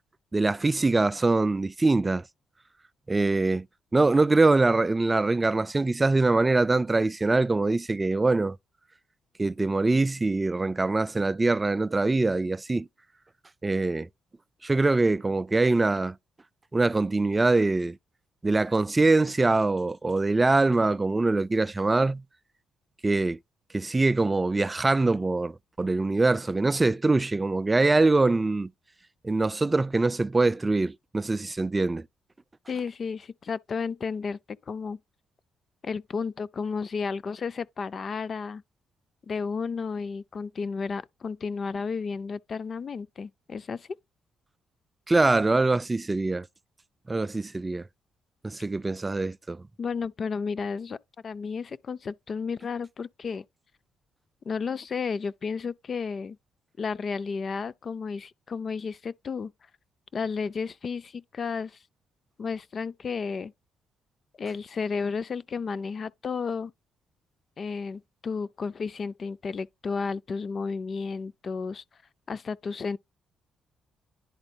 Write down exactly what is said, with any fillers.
de la física son distintas. Eh, no, no creo en la, re- en la reencarnación quizás de una manera tan tradicional como dice que, bueno, que te morís y reencarnás en la Tierra en otra vida y así. Eh, yo creo que como que hay una, una continuidad de, de la conciencia o, o del alma, como uno lo quiera llamar, que, que sigue como viajando por, por el universo, que no se destruye, como que hay algo en, en nosotros que no se puede destruir. No sé si se entiende. Sí, sí, sí, trato de entenderte como el punto, como si algo se separara de uno y continuara, continuara viviendo eternamente. ¿Es así? Claro, algo así sería, algo así sería. No sé qué pensás de esto. Bueno, pero mira, es ra- para mí ese concepto es muy raro porque no lo sé, yo pienso que la realidad, como, dici- como dijiste tú, las leyes físicas muestran que el cerebro es el que maneja todo, eh, tu coeficiente intelectual, tus movimientos, hasta tus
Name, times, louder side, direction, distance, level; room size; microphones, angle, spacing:
voice 1, 0.3-2.3 3.1-3.7 3.9-8.6 9.4-12.9 13.6-14.1 14.6-16.2 16.7-18.0 18.4-22.2 23.0-23.4 23.7-28.7 29.2-32.1 45.1-46.5 47.1-47.9 48.4-49.6, right 3 dB, 20° right, 0.3 m, -23 dB
voice 2, 32.7-35.0 35.8-38.6 39.3-43.9 49.8-51.0 51.2-53.4 54.4-56.4 56.8-59.5 60.1-61.8 62.4-63.5 64.4-66.7 67.6-71.8 72.3-73.0, left 5 dB, 45° left, 0.4 m, -32 dB
10.5 x 4.2 x 2.7 m
cardioid pair, 90°, 0 cm